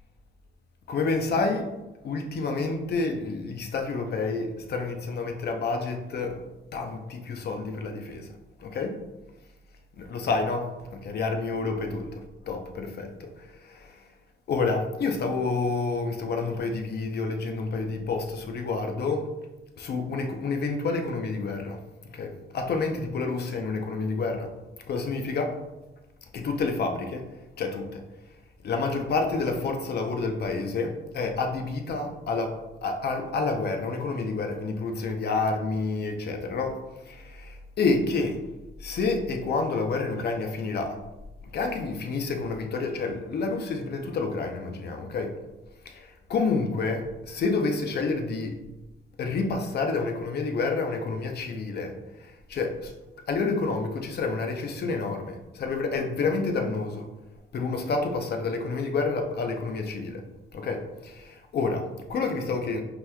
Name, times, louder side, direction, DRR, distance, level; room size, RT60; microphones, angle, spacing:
voice 1, 0.9-1.7 2.0-6.4 6.7-8.3 8.6-9.0 9.9-14.1 14.5-19.3 19.8-21.8 22.1-24.5 24.9-25.6 26.3-27.2 27.6-28.0 28.6-38.4 38.8-41.0 41.4-45.3 45.8-48.6 49.2-52.9 53.3-57.1 57.5-60.2 60.5-62.8, left 3 dB, 55° left, 4 dB, 0.7 m, -29 dB
5.2 x 3.1 x 2.2 m, 1.0 s
cardioid pair, 90°, 20 cm